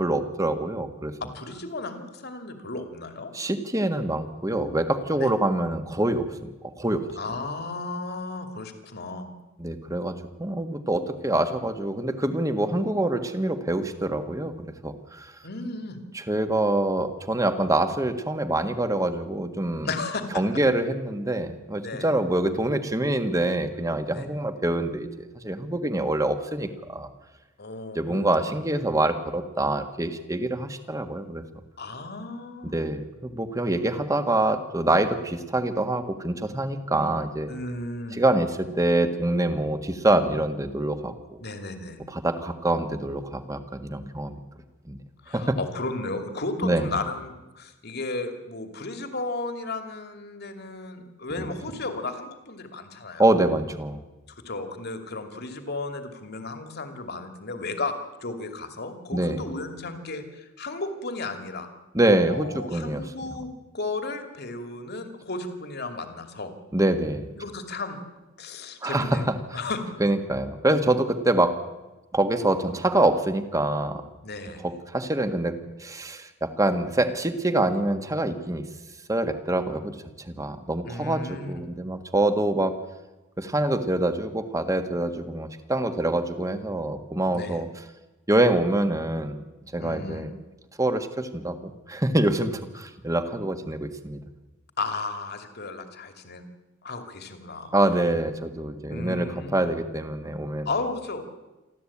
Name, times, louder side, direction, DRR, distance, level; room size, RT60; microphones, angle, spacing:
voice 1, 0.0-1.1 3.3-7.1 9.6-15.3 16.1-19.9 20.3-27.1 27.9-31.4 32.6-37.5 38.1-41.4 42.1-44.4 44.8-45.0 45.3-45.6 46.6-46.9 51.4-51.5 53.2-54.0 59.1-59.5 61.9-63.0 66.7-67.3 68.8-69.3 70.0-71.6 72.1-74.0 74.6-78.6 79.1-82.7 83.4-87.7 88.3-89.4 89.7-90.3 90.8-94.2 97.7-100.7, right 1 dB, 15° right, 8 dB, 1.6 m, -25 dB
voice 2, 1.2-3.3 5.1-5.3 7.2-9.3 15.4-16.0 19.8-20.3 21.8-22.1 24.1-24.3 27.6-28.3 31.8-32.7 37.5-38.2 41.4-42.0 45.2-53.4 54.3-57.9 58.2-61.7 62.3-66.5 67.4-68.0 68.4-69.3 69.5-69.9 74.2-74.6 80.8-81.6 87.3-87.6 89.8-90.3 94.8-96.4 96.8-97.7 98.9-99.7 100.6-101.3, left 3 dB, 55° left, 6 dB, 2.7 m, -34 dB
28.0 x 12.5 x 8.7 m, 1.1 s
head